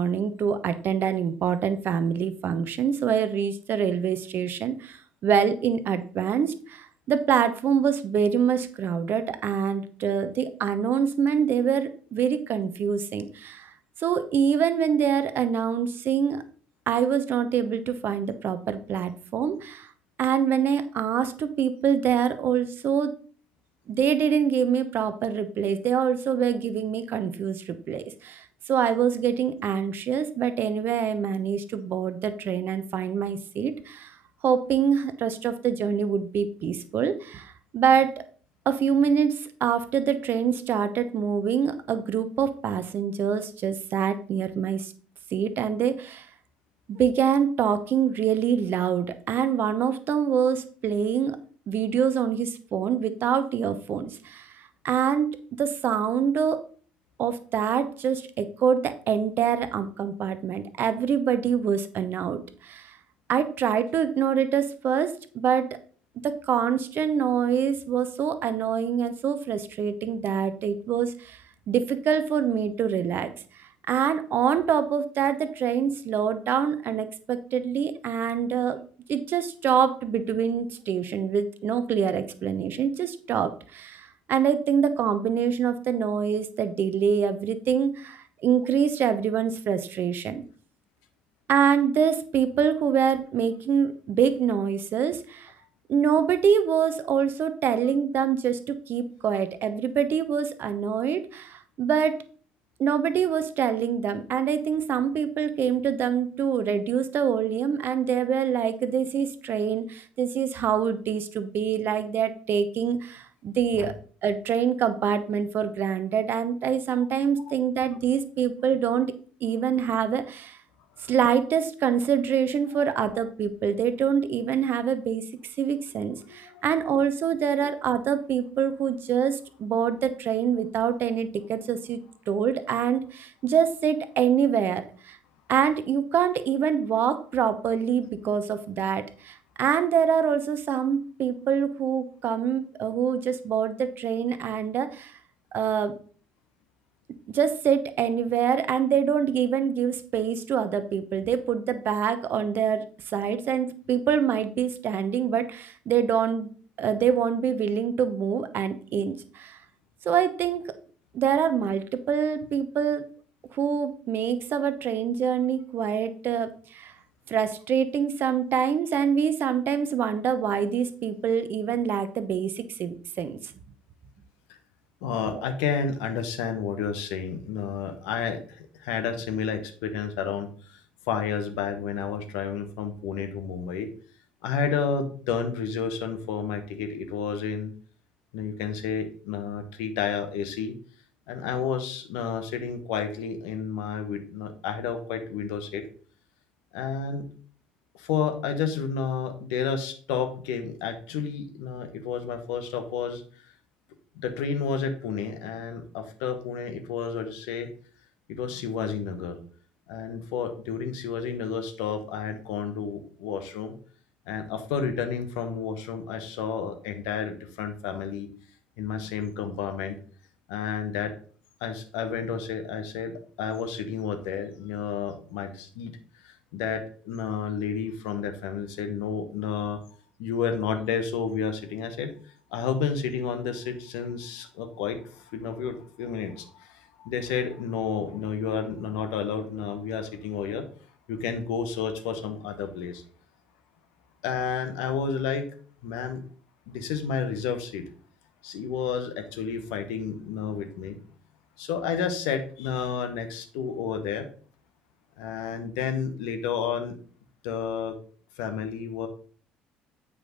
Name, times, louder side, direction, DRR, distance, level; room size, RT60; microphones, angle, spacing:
voice 1, 0.0-13.7 14.0-16.4 16.9-19.9 20.2-23.2 23.9-34.2 34.4-38.2 38.7-44.9 45.3-46.3 46.9-51.4 51.7-56.6 57.2-63.0 63.3-65.8 66.2-71.4 71.7-73.3 73.6-78.8 79.1-90.4 91.5-95.5 95.9-102.2 102.8-113.9 114.2-119.1 119.4-120.6 121.1-125.2 125.6-132.0 132.3-135.2 135.5-145.1 145.5-145.9 147.3-152.8 153.1-156.5 156.8-159.6 160.0-160.7 161.1-163.0 163.5-166.9 167.3-173.5 175.3-175.4, right 8 dB, 50° right, 12 dB, 0.8 m, -25 dB
voice 2, 126.2-126.7 175.0-180.8 181.1-183.9 184.4-187.7 188.3-190.7 191.3-195.8 196.7-197.3 197.9-203.2 204.2-207.7 208.3-209.4 209.9-213.7 214.3-218.3 218.8-220.0 220.5-221.1 221.6-225.9 226.2-229.8 230.2-232.1 232.5-240.6 241.1-243.0 244.2-245.4 245.8-246.2 246.7-247.8 248.4-251.0 251.6-254.3 255.2-257.0 257.4-257.9 258.4-259.1, left 6 dB, 70° left, 7 dB, 1.1 m, -31 dB
8.4 x 5.2 x 3.9 m, 0.43 s
figure-of-eight pair, 55°, 5 cm